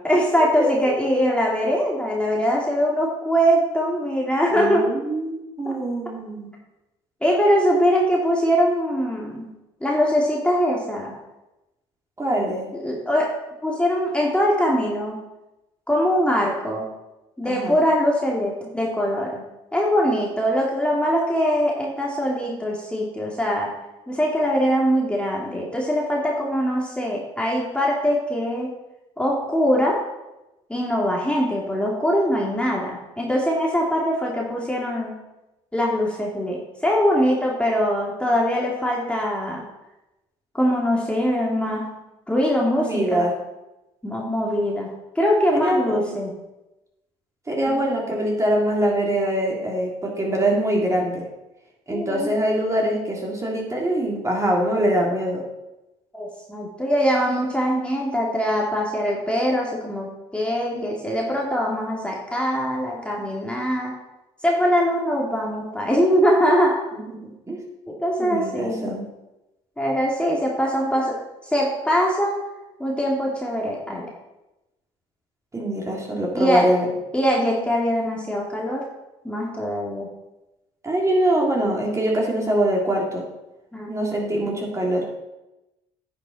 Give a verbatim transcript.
Exacto, así que, y en la vereda, en la vereda se ven unos cuentos, mira. Mm. Ey, pero supieras que pusieron las lucecitas esas. ¿Cuáles? L- o- Pusieron en todo el camino, como un arco de Ajá. puras luces de, de color. Es bonito, lo, lo malo es que está solito el sitio, o sea, sé que la vereda es muy grande, entonces le falta como, no sé, hay partes que es oscura y no va gente, por lo oscuro no hay nada. Entonces en esa parte fue que pusieron las luces L E D. Se ve bonito, pero todavía le falta, como no sé, más ruido, música, Movida. más movida. Creo que más Sería, luces. sería bueno que habilitaran más la vereda, eh, eh, porque en verdad es muy grande. Entonces Sí, hay lugares que son solitarios y ajá, a uno le da miedo. exacto. Ya llama mucha gente a tra- a pasear el perro, así como que, que si de pronto vamos a sacar, a caminar. Se fue la luz, nos vamos para ahí. Y cosas Tienes así. razón. Pero sí, se pasa un paso, se pasa un tiempo chévere allá. Tienes razón, lo Y, a- probaré. y ayer que había demasiado calor, más todavía. Ah, yo no, bueno, es que yo casi no salgo del cuarto. Ah, No sentí mucho calor.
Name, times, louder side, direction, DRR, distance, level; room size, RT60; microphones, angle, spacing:
voice 1, 0.0-4.9 5.7-5.8 7.2-9.5 9.8-11.1 12.8-13.3 13.6-15.2 15.9-16.9 17.4-19.4 19.7-23.7 24.1-28.7 29.2-30.0 30.7-35.2 35.7-39.6 40.5-41.9 42.3-43.2 44.0-46.3 47.7-47.8 51.9-52.3 56.1-63.9 64.4-66.8 67.9-68.9 69.8-71.1 71.4-72.4 72.8-74.1 76.3-76.7 77.1-78.8 79.2-80.1 83.7-83.9, equal, 5° left, -3 dB, 2.5 m, -22 dB
voice 2, 4.5-6.6 12.2-12.7 17.4-17.8 42.8-43.3 45.5-46.2 47.5-51.3 51.9-55.4 60.7-60.9 67.1-67.6 68.2-69.0 75.5-76.9 80.8-83.2 83.9-85.0, right 1 dB, 20° right, -2 dB, 3.3 m, -23 dB
9.6 x 8.3 x 4.2 m, 0.97 s
hypercardioid pair, 60°, 14 cm